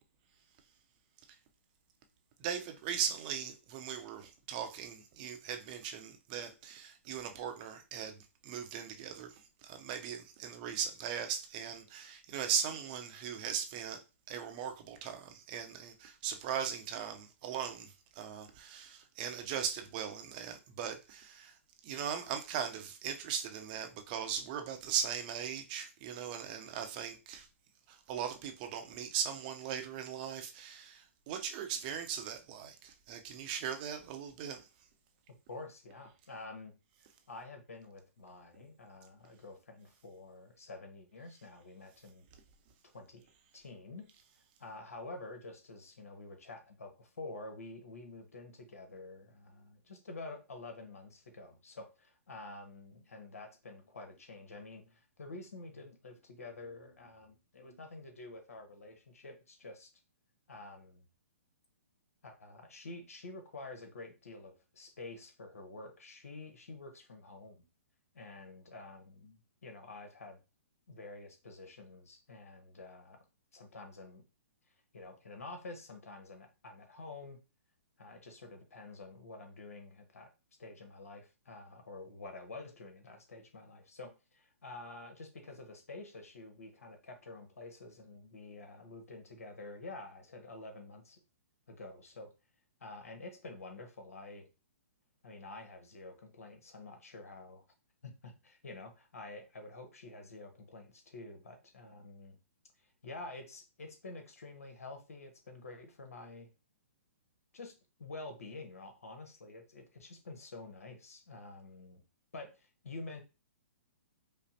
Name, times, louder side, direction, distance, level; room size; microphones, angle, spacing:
voice 1, 2.4-14.0 14.3-21.6 21.8-27.5 27.9-34.7, right 8 dB, 40° right, 0.7 m, -39 dB
voice 2, 35.5-36.8 37.3-42.3 42.9-44.1 44.6-59.9 60.5-61.0 62.2-67.6 68.1-70.4 70.9-73.2 73.5-74.2 74.9-77.4 78.0-80.3 80.6-91.2 91.7-92.3 92.8-94.5 95.2-97.6 98.0-102.4 103.0-106.5 107.5-112.0 112.3-113.2, left 2 dB, 80° left, 1.0 m, -49 dB
5.2 x 2.0 x 2.7 m
hypercardioid pair, 130°, 8 cm